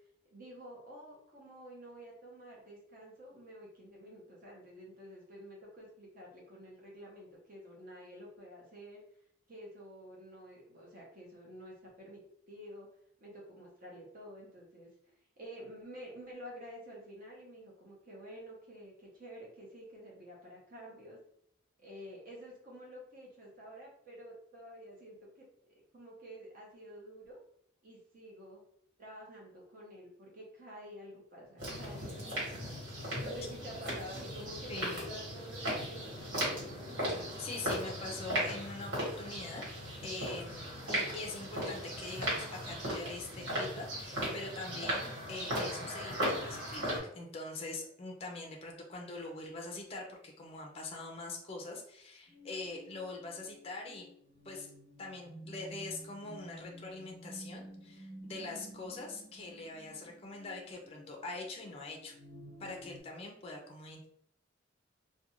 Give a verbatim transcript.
Dijo, oh, como hoy no voy a tomar descanso, me voy quince minutos antes. Entonces, pues me tocó explicarle con el reglamento que eso nadie lo puede hacer, que eso no, o sea, que eso no está permitido. Me tocó mostrarle todo. Entonces, eh, me, me lo agradeció al final y me dijo como que bueno, que, que chévere, que sí, que servirá para cambios. Eh, eso es como lo que he hecho hasta ahora, pero todavía siento que eh, como que ha sido duro y sigo trabajando con él porque cada día algo pasa, cada día algo pasa. No sé si te ha pasado como que Sí, sí, sí, me pasó en una oportunidad. eh, y es importante que, digamos, acá tú le diste feedback, pero también eh, es un seguimiento de ese feedback. Entonces, mm, también de pronto cuando lo vuelvas a citar, porque como han pasado más cosas, eh, lo vuelvas a citar y pues también le des como una retroalimentación de las cosas que le habías recomendado y que de pronto ha hecho y no ha hecho, para que él también pueda como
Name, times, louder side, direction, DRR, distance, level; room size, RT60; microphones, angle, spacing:
voice 1, 0.3-9.0 9.5-12.9 13.2-21.2 21.8-25.5 25.9-27.4 27.8-28.6 29.0-32.8 33.2-37.0, equal, 45° right, -3 dB, 0.8 m, -50 dB
sound 1, 31.6-47.0, equal, 70° right, 1.4 m, -37 dB
voice 2, 34.7-35.2 37.4-39.6 40.0-54.1 54.4-54.7 55.0-62.1 62.6-64.1, left 2 dB, 30° left, 1 dB, 0.4 m, -43 dB
sound 2, 52.3-63.0, equal, 90° right, 1.1 m, -52 dB
2.4 x 2.2 x 3.0 m, 0.71 s
head